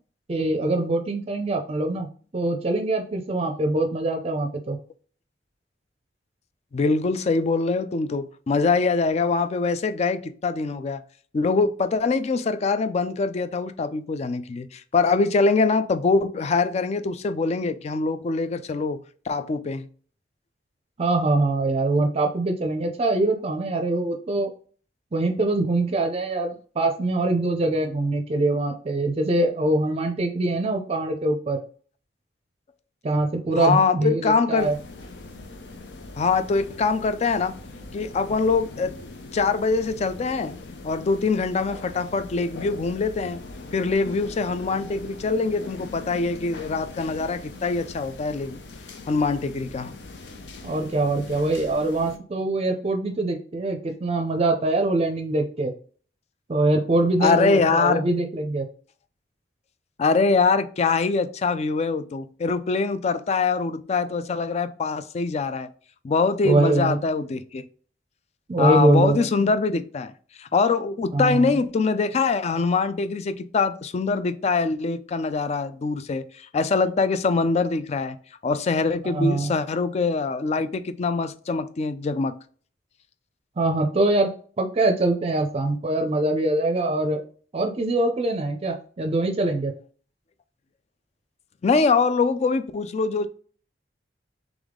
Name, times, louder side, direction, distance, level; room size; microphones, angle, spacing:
voice 1, 0.3-2.1 2.3-4.8 21.0-24.5 25.1-31.6 33.0-34.8 50.6-55.7 56.5-58.7 66.4-67.0 68.5-69.2 71.1-71.6 79.0-79.5 83.6-84.3 84.6-87.2 87.5-89.7, right 2 dB, 35° right, 0.5 m, -23 dB
voice 2, 6.7-11.0 11.3-19.0 19.3-19.9 33.6-34.7 36.2-37.5 37.9-38.9 39.3-40.5 40.8-43.4 43.7-48.6 49.1-49.9 57.2-58.0 60.0-65.7 66.0-67.6 68.6-70.1 70.4-78.2 78.4-82.3 91.6-93.3, left 4 dB, 40° left, 0.3 m, -23 dB
sound 1, 34.6-52.2, left 2 dB, 80° left, 0.6 m, -41 dB
3.5 x 3.5 x 3.6 m
head